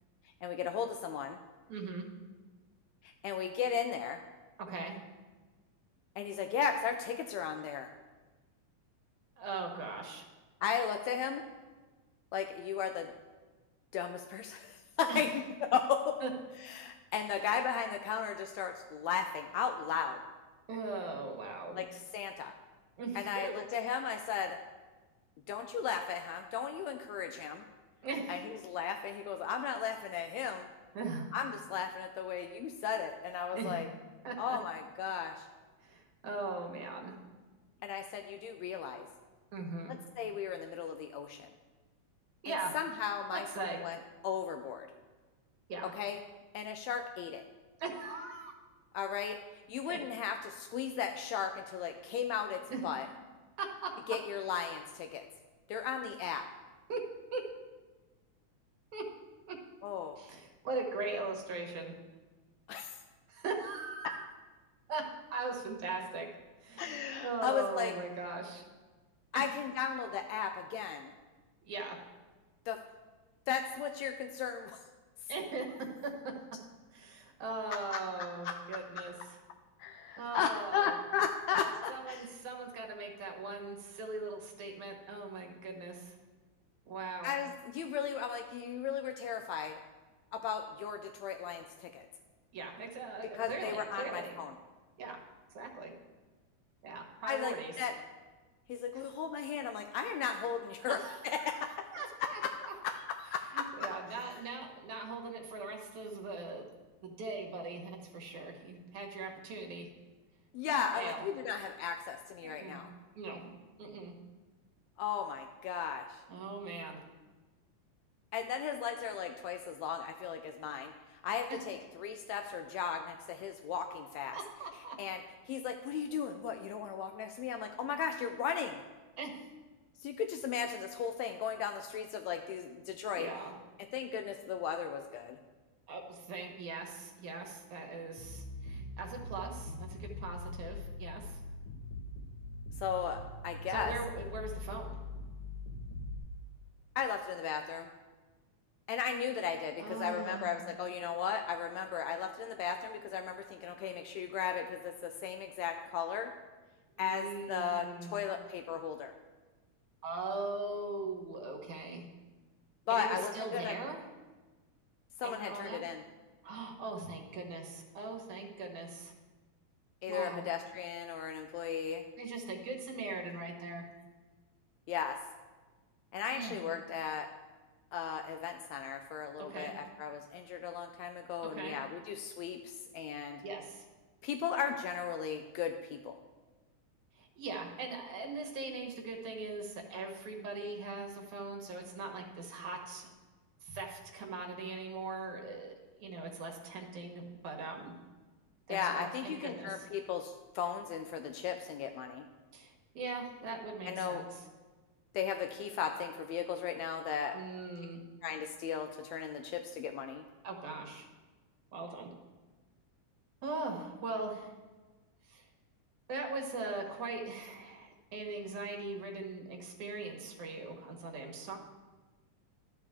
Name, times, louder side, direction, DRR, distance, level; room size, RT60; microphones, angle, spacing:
voice 1, 0.4-1.4 3.0-4.2 6.2-7.9 10.6-11.4 12.3-13.1 13.9-15.4 15.7-16.2 16.6-20.2 21.7-22.5 23.1-24.6 25.5-27.6 28.3-30.7 31.3-33.9 34.4-35.5 37.8-39.1 39.9-41.5 42.5-44.0 44.2-44.9 46.0-46.2 46.5-47.4 48.9-49.4 49.7-53.1 54.1-55.2 55.7-56.4 59.8-60.2 62.7-62.9 66.8-67.9 69.3-71.1 72.7-72.8 73.5-74.8 77.7-78.5 79.8-82.3 87.2-89.8 90.3-92.1 93.3-94.5 97.2-97.9 98.7-101.0 101.2-101.7 102.2-102.5 102.8-103.9 110.5-112.9 115.0-116.2 118.3-124.4 125.0-128.8 130.0-133.3 133.9-135.4 142.8-143.9 147.0-147.9 148.9-156.3 157.0-159.1 162.9-163.7 165.2-166.0 170.0-172.0 174.9-175.2 176.1-177.3 177.9-183.4 184.2-186.2 198.7-202.3 203.8-204.2 205.1-207.4 208.2-210.2, left 8 dB, 80° left, 6 dB, 1.7 m, -36 dB
voice 2, 1.7-2.1 4.6-5.0 9.4-10.3 15.1-15.2 16.2-16.3 20.7-21.8 23.0-23.5 28.0-28.3 30.9-31.3 33.5-33.8 34.2-34.6 35.8-37.2 39.5-40.0 42.4-42.8 43.3-43.8 45.7-45.9 47.8-48.5 49.9-50.0 52.1-52.2 52.7-52.8 53.6-53.9 56.9-57.0 57.3-57.4 58.9-59.0 59.5-59.6 60.2-61.9 63.3-64.3 64.9-65.0 65.3-66.3 66.6-68.6 69.3-69.4 71.6-72.0 75.3-76.1 76.9-79.1 80.2-81.0 81.5-86.2 86.9-87.4 92.5-94.4 95.0-95.2 95.5-95.9 96.8-97.7 100.9-102.4 102.7-102.8 103.5-106.6 107.0-109.9 110.9-111.2 112.4-112.8 113.2-113.5 113.8-114.1 116.3-117.0 121.5-121.6 124.3-125.0 129.2-129.3 133.2-133.5 135.9-141.4 143.7-145.0 149.8-150.6 157.0-158.2 160.0-162.0 162.9-164.0 165.2-165.8 166.4-169.1 170.1-170.5 172.2-173.9 176.3-176.6 179.4-179.7 181.5-181.8 183.4-183.8 187.2-193.1 193.6-197.9 198.7-199.9 202.5-204.4 207.3-208.0 210.4-211.1 211.7-212.1 213.4-214.5 215.3-215.5 216.1-221.6, right 3 dB, 75° right, 2 dB, 2.7 m, -40 dB
sound 1, 138.2-146.2, left 2 dB, 55° left, 2.1 m, -42 dB
13.0 x 9.8 x 3.6 m, 1.3 s
omnidirectional pair, 3.5 m